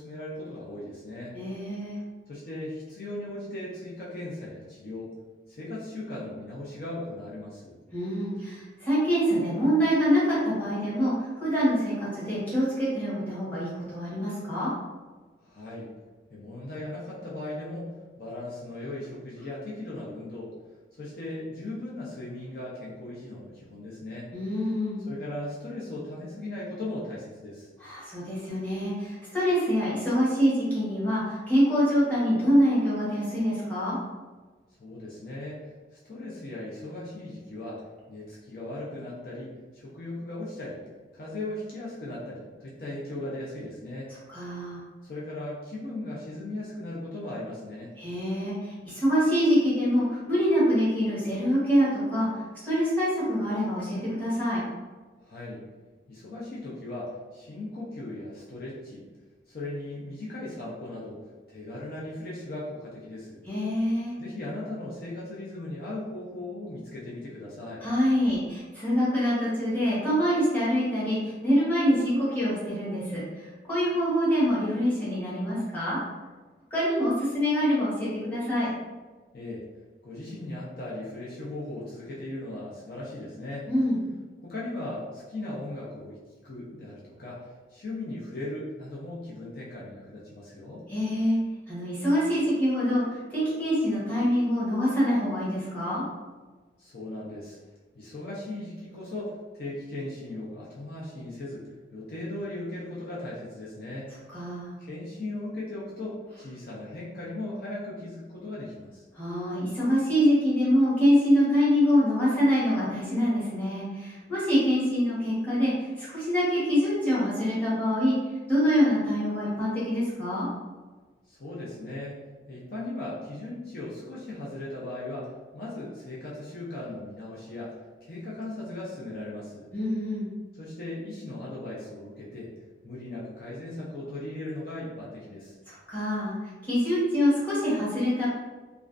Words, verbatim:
勧められることが多いですね。えそして必要に応じて追加検査や治療、生活習慣の見直しが行われます。ー、うん。再検査で問題がなかった場合でも、普段の生活で気をつけておいた方がいいことはありますか？はい。え問題がなかった場合でも、バランスの良い食事や適度な運動、そして十分な睡眠が健康維持の基本ですね。うーん。それからストレスを溜めすぎないことも大切です。ああ、そうですよね。ストレスや忙しい時期には、健康状態にどんな影響が出やすいですか？そうですね。ストレスや忙しい時期は、寝つきが悪くなったり、食欲が落ちたり、風邪をひきやすくなったりといった影響が出やすいですね。そっか。それから気分が沈みやすくなることもありますね。へえ、忙しい時期でも無理なくできるセルフケアとか、ストレス対策があれば教えてください。はい。忙しい時は深呼吸やストレッチ、それに短い散歩など手軽なリフレッシュが効果的です。へえ。ぜひあなたの生活リズムに合う方法を見つけてみてください。はい。通学の途中で遠回りして歩いたり、寝る前に深呼吸をしてるんです。こういう方法でもリフレッシュになりますか？他にもおすすめがあれば教えてください。ええ、ご自身に合ったリフレッシュ方法を続けているのは素晴らしいですね。うん。他には好きな音楽を聴くであるとか、趣味に触れるなども気分転換に役立ちますよ。へえ、あの忙しい時期ほど定期検診のタイミングを逃さない方がいいですか？そうなんです。忙しい時期こそ定期検診を後回しにせず、予定通り受けることが大切ですね。そっか。検診を受けておくと、小さな変化にも早く気づくことができます。ああ、忙しい時期でも検診のタイミングを逃さないのが大事なんですね。もし検診の結果で少しだけ基準値を外れた場合、どのような対応が一般的ですか？そうですね。え一般には基準値を少し外れた場合は、まず生活習慣の見直しや経過観察が進められます。うんうん。そして医師のアドバイスを受けて、無理なく改善策を取り入れるのが一般的です。そっか。基準値を少し外れた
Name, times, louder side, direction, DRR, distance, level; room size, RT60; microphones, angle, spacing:
voice 1, 0.0-1.4 2.3-5.1 5.5-7.8 15.4-15.9 16.3-20.5 20.9-24.3 25.1-27.7 34.8-37.8 38.1-40.8 41.1-44.1 45.0-47.9 55.2-55.6 56.1-59.0 59.5-61.2 61.5-63.4 64.2-67.9 79.3-79.6 80.0-83.7 84.4-86.2 86.4-87.4 87.7-90.8 96.8-97.6 97.9-104.1 104.8-109.0 121.3-122.2 122.5-129.7 130.6-132.5 132.8-135.6, left 1 dB, 55° left, -7 dB, 0.5 m, -38 dB
voice 2, 1.3-2.0 7.9-14.7 24.3-25.0 27.8-34.0 44.3-44.8 48.0-52.3 52.6-54.6 63.4-64.1 67.8-76.0 76.7-78.7 83.7-84.0 90.9-91.4 91.7-96.0 104.3-104.7 109.1-118.1 118.5-120.5 129.7-130.3 135.7-136.3 136.6-138.3, equal, 10° left, -10 dB, 0.9 m, -25 dB
2.4 x 2.1 x 2.4 m, 1.3 s
head